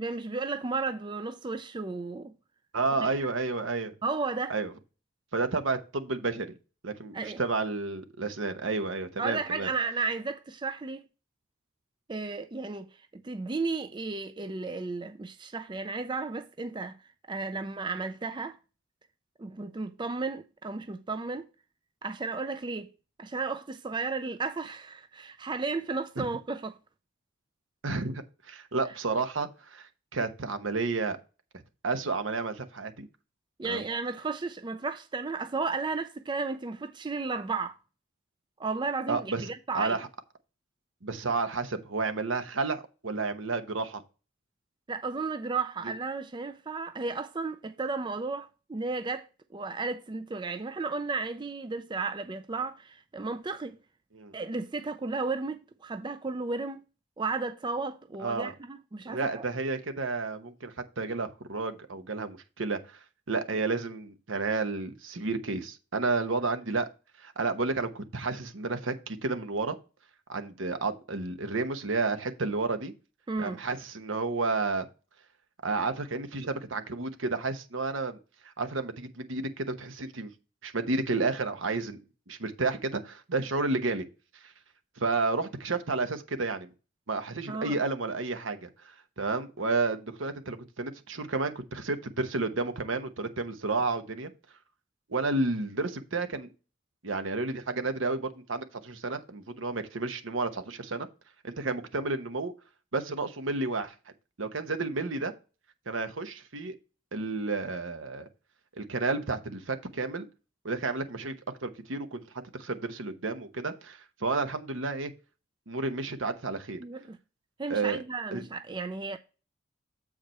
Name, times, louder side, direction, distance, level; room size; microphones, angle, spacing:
voice 1, 0.0-2.3 2.9-3.1 4.0-4.5 7.1-7.4 9.2-11.0 12.1-12.9 13.1-17.0 17.3-18.6 19.4-21.5 22.0-22.9 23.2-26.8 33.6-37.8 38.6-40.0 44.9-49.3 49.5-53.8 54.3-56.8 57.2-59.4 73.3-73.6 87.5-87.8 116.8-117.2 117.6-119.2, right 4 dB, 25° right, 0.4 m, -33 dB
voice 2, 2.7-3.9 4.5-4.7 5.3-6.5 6.8-9.7 26.2-26.3 27.8-31.2 31.8-33.1 33.6-33.8 39.1-39.4 39.7-40.1 41.0-44.0 54.1-54.3 58.2-58.5 59.1-63.0 63.3-66.9 67.2-69.8 70.3-72.9 73.4-74.9 75.6-78.2 78.4-80.3 80.6-82.0 82.3-84.1 84.4-84.5 85.0-86.7 87.1-94.3 95.1-96.5 97.0-101.1 101.4-102.5 102.9-103.9 104.4-105.3 105.9-106.7 107.1-108.3 108.8-110.3 110.6-111.3 111.6-112.2 112.6-115.1 115.7-116.8 117.7-118.0 118.3-118.5, right 3 dB, 75° right, 1.0 m, -31 dB
7.7 x 4.9 x 4.2 m
head